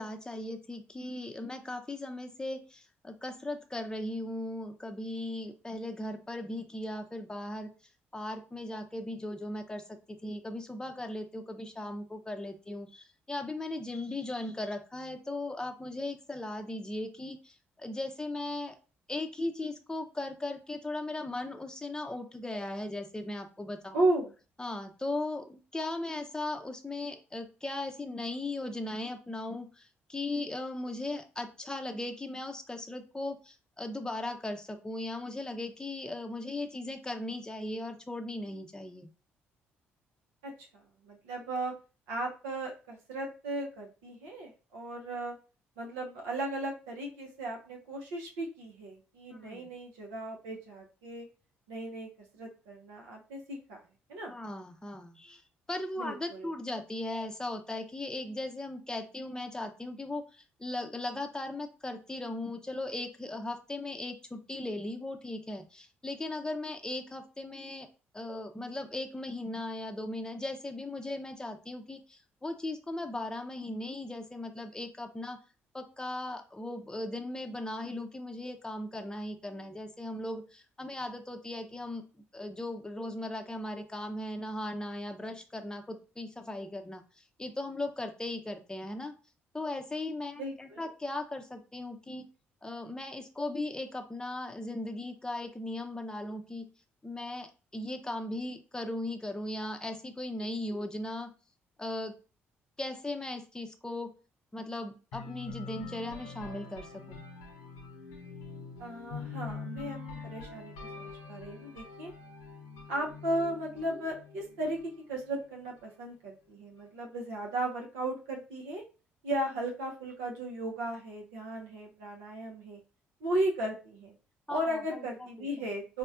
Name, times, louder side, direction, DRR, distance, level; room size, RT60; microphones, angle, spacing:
voice 1, 0.0-7.7 8.1-18.7 19.1-24.0 24.6-39.1 49.3-49.7 54.3-55.4 55.7-67.9 68.1-75.4 75.7-82.0 82.3-87.0 87.4-89.1 89.5-92.3 92.6-96.7 97.0-101.3 101.8-102.1 102.8-104.1 104.5-107.2 124.5-125.1 125.4-125.5, left 2 dB, 15° left, 6 dB, 0.6 m, -38 dB
voice 2, 23.9-24.3 40.4-40.5 41.0-41.7 42.1-45.3 45.8-51.3 51.7-53.8 54.1-54.3 56.0-56.5 90.4-90.8 108.8-110.0 110.2-112.1 112.9-118.8 119.2-122.8 123.2-124.1 124.5-126.0, right 1 dB, 80° right, 0 dB, 0.5 m, -35 dB
sound 1, 105.1-114.9, left 4 dB, 80° left, 0.7 m, -44 dB
4.1 x 2.1 x 2.4 m, 0.35 s
hypercardioid pair, 50°, 6 cm